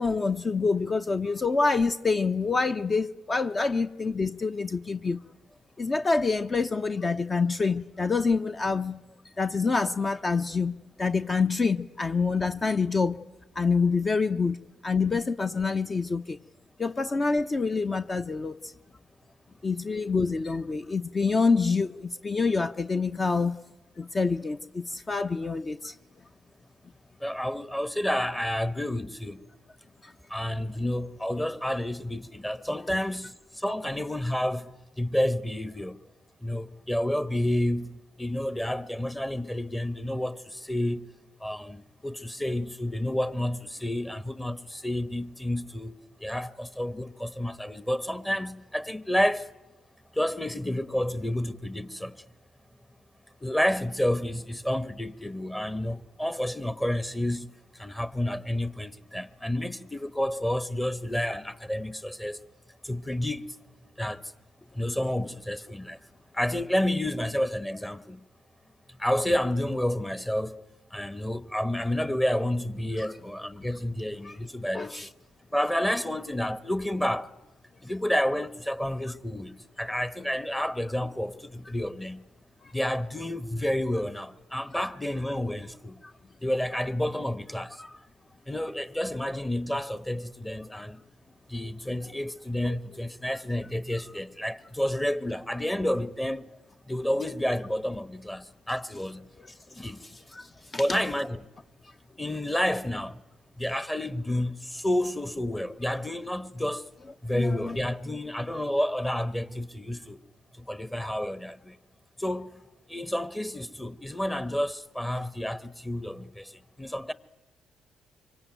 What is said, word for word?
one want to go because of you. So why are you staying? Why did they why would why do you think they still need to keep you? It's better they employ somebody that they can train, that doesn't even have that is not as smart as you, that they can train and will understand the job and it will be very good and the person personality is okay. Your personality really matters a lot. It really goes a long way. It's beyond you, it's beyond your academical intelligence. It's far beyond it. Well, I will, I will say that I agree with you. And you know, I'll just add a little bit to it that sometimes some can even have the best behavior. You know, they are well behaved, they know they have the emotionally intelligent, they know what to say, um, who to say it to, they know what not to say and who not to say the things to. They have custom good customer service. But sometimes I think life just makes it difficult to be able to predict such. Life itself is, is unpredictable, and you know unforeseen occurrences can happen at any point in time, and makes it difficult for us to just rely on academic success to predict that you know someone will be successful in life. I think let me use myself as an example. I would say I'm doing well for myself. I know I'm, I may not be where I want to be yet, but I'm getting there in little by little. But I've realized one thing, that looking back, the people that I went to secondary school with, I, I think I, I have the example of two to three of them. They are doing very well now. And back then, when we were in school, they were like at the bottom of the class. You know, like, just imagine a class of thirty students and the twenty-eight student, the twenty-nine student, the thirtieth student. Like it was regular. At the end of the term, they would always be at the bottom of the class. That was it. But now imagine, in life now, they're actually doing so, so, so well. They are doing not just very well, they are doing, I don't know what other adjective to use to, to qualify how well they are doing. So, in some cases too, it's more than just perhaps the attitude of the person. You know, sometimes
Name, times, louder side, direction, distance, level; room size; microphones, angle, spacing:
voice 1, 0.0-5.2 5.8-9.0 9.4-10.7 11.0-13.2 13.6-14.6 14.8-16.4 16.8-18.7 19.6-23.6 24.0-25.9 30.0-30.1 73.0-73.1 74.2-74.3 74.7-75.1 82.6-82.7 87.8-87.9 92.1-92.2 92.6-92.8 100.3-100.5 100.7-100.8 107.3-107.8, left 4 dB, 35° left, 0.8 m, -26 dB
voice 2, 27.2-29.4 30.3-36.0 36.4-41.1 41.4-49.5 50.1-52.2 53.4-57.5 57.8-62.4 62.8-63.5 64.0-64.2 64.8-66.0 66.3-68.2 69.0-70.6 70.9-74.9 75.5-77.3 77.8-82.2 82.7-86.0 86.4-87.8 88.5-91.0 91.5-96.5 96.9-99.3 99.8-100.0 100.8-101.4 102.2-103.2 103.6-106.8 107.2-110.2 110.6-111.7 112.2-112.5 112.9-116.5 116.8-117.1, left 1 dB, 15° left, 1.1 m, -30 dB
24.5 x 23.5 x 9.2 m
hypercardioid pair, 45°, 0 cm